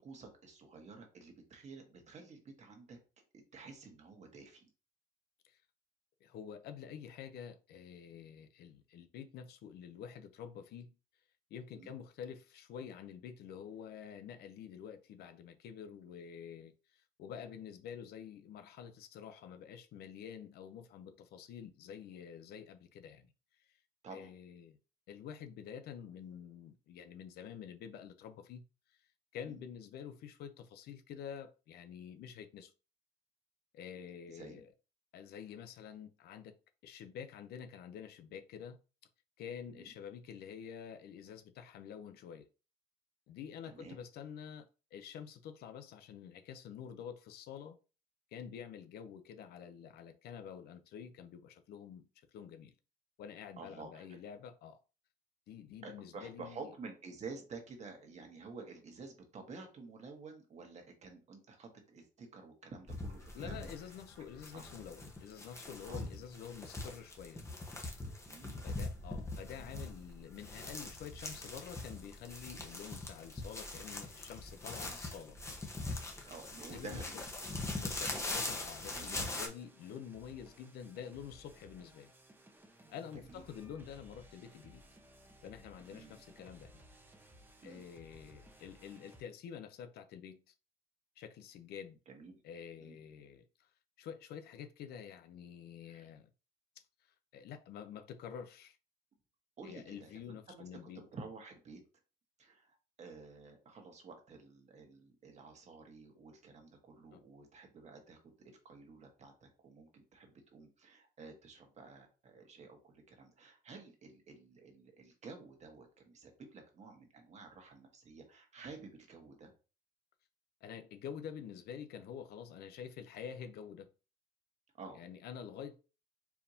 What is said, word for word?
الطقوسك الصغيّرة اللي بتخيل بتخلّي البيت عندك تحس إن هو دافي؟ هو قبل أي حاجة آآ ال البيت نَفْسه اللي الواحد اتربّى فيه، يمكن كان إمم. مختلف شوية عن البيت اللي هو نقل ليه دلوقتي بعد ما كِبِر و وبقى بالنسبة له زي مرحلة استراحة، ما بقاش مليان أو مُفعم بالتفاصيل زي زي قبل كده يعني. طبعًا. آآ الواحد بدايةً من يعني من زمان من البيت بقى اللي اتربّى فيه، كان إمم. بالنسبة له في شوية تفاصيل كده يعني مش هيتنسوا. زي؟ آآ زي مثلًا عندك الشباك عندنا كان عندنا شباك كده، كان إمم. الشبابيك اللي هي الإزاز بتاعها ملوِّن شوية، دي أنا كنت تمام. باستنى الشمس تطلع بس عشان انعكاس النور دوّة في الصالة، كان بيعمل جو كده على ال على الكنبة والأنتريه كان بيبقى شكلهم شكلهم جميل، وأنا قاعد بالعب الله! بأي لعبة آه، دي دي أ بالنسبة بح لي بحُكم الإزاز ده كده يعني هو الإزاز بطبيعته ملوَّن والّا كان أنت حاطط sticker والكلام ده كُلّه لا، لأ، بتلمّع؟ الإزاز نَفْسه الإزاز نَفْسه ملوِّن، الإزاز نَفْسه اللي هو آه. الإزاز اللي هو المصفِر شوية. إمم. فده آه، فده عامل من أقل شوية شمس برّه كان بيخلّي اللون بتاع الصالة كأن الشمس طالعة على الصالة. آه، وده بالضبط، آه، ده كان بالنسبة لي لون مميز جدًا، ده لون الصبح بالنسبة لي. أنا جميل. مفتقد اللون ده لمّا رُحت البيت الجديد، لإن إحنا ما عندناش إمم. نفس الكلام ده هنا. إمم. آآ ال ال التقسيمة نفسها بتاعة البيت، شكل السجاد، جميل. إمم. آآ شوية شوية حاجات كده يعني لأ، ما ما بتتكررش. قُل لي ي كده، الview لمّا أنت نفسه من مثلًا كنت البيت. بتروّح البيت آآ خلاص وقت ال ال العصاري والكلام ده كُلّه، آه. وتحب بقى تاخد القيلولة بتاعتك وممكن تحب تقوم آآ تشرب بقى شاي أو كل الكلام ده، هل ال ال ال الجو دوّة كان مسبب لك نوع من أنواع الراحة النفسية، حابب الجو ده؟ أنا الجو ده بالنسبة لي كان هو خلاص أنا شايف الحياة هي الجو ده. آه. يعني أنا لغاية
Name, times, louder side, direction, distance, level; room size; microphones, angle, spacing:
voice 1, 0.0-3.0 3.3-4.7 11.8-11.9 24.0-24.3 29.4-29.6 34.3-34.6 39.7-39.9 43.7-44.0 53.6-54.2 55.8-63.7 64.2-64.3 64.5-64.7 65.9-66.0 68.3-68.6 74.8-75.0 76.2-77.2 78.5-78.6 78.9-79.2 83.1-83.4 85.9-86.2 87.6-87.8 92.1-92.4 92.8-93.0 95.9-96.1 99.6-100.6 100.9-101.8 102.4-119.5 124.8-125.0, right 4 dB, 40° right, 1.5 m, -51 dB
voice 2, 6.2-10.9 11.5-23.3 24.1-24.8 25.1-28.6 28.9-29.0 29.3-32.7 33.7-34.7 35.1-36.5 36.8-38.8 39.4-42.5 43.3-47.8 48.3-52.0 52.3-52.7 53.2-54.8 55.5-56.7 63.3-67.4 68.6-75.4 76.7-77.2 77.5-82.1 82.9-84.8 85.4-86.8 87.6-90.5 91.2-92.0 92.4-93.7 94.0-96.3 97.0-98.8 99.6-101.0 107.1-107.2 120.6-123.9 124.9-125.8, left 8 dB, 70° left, 0.7 m, -48 dB
sound 1, 62.9-79.5, left 2 dB, 15° left, 1.1 m, -42 dB
sound 2, 77.8-89.2, equal, 10° right, 1.0 m, -59 dB
4.6 x 3.5 x 2.8 m
cardioid pair, 110°, 17 cm